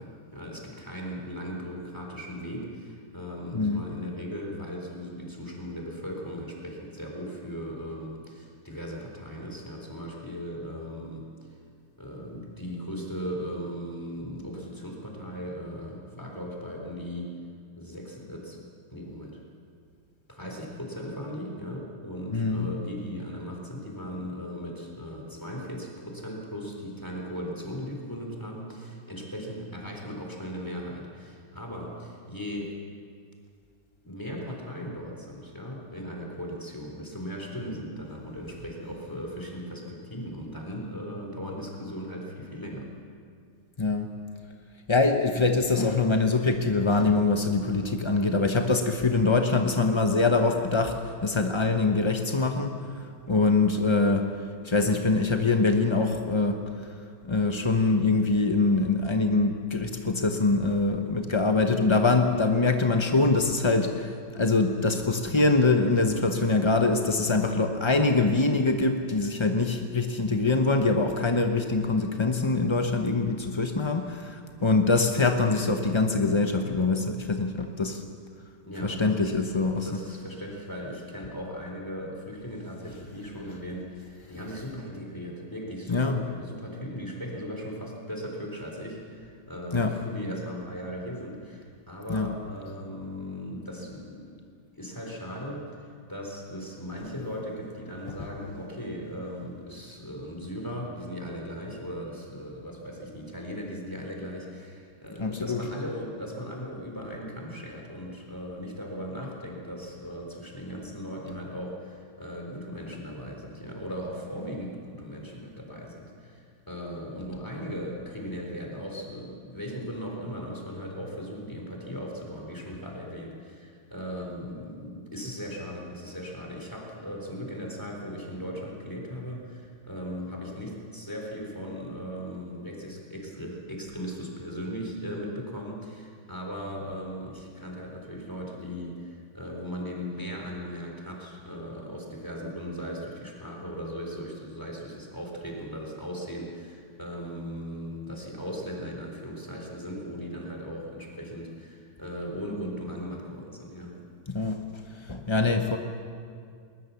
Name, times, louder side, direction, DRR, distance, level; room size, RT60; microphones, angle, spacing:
voice 1, 0.0-11.5 12.0-17.4 17.8-19.4 20.3-32.8 34.0-42.9 78.6-79.4 79.8-94.3 94.8-154.0, equal, 10° left, 0 dB, 3.8 m, -38 dB
voice 2, 22.3-22.7 43.8-44.1 44.9-52.8 53.3-54.3 54.6-56.6 57.2-78.0 78.8-79.9 85.9-86.2 89.7-89.9 92.1-92.3 98.1-98.2 105.2-105.6 154.3-154.6 155.0-155.8, left 3 dB, 40° left, 4 dB, 0.4 m, -24 dB
20.5 x 20.0 x 7.1 m, 2.3 s
omnidirectional pair, 2.2 m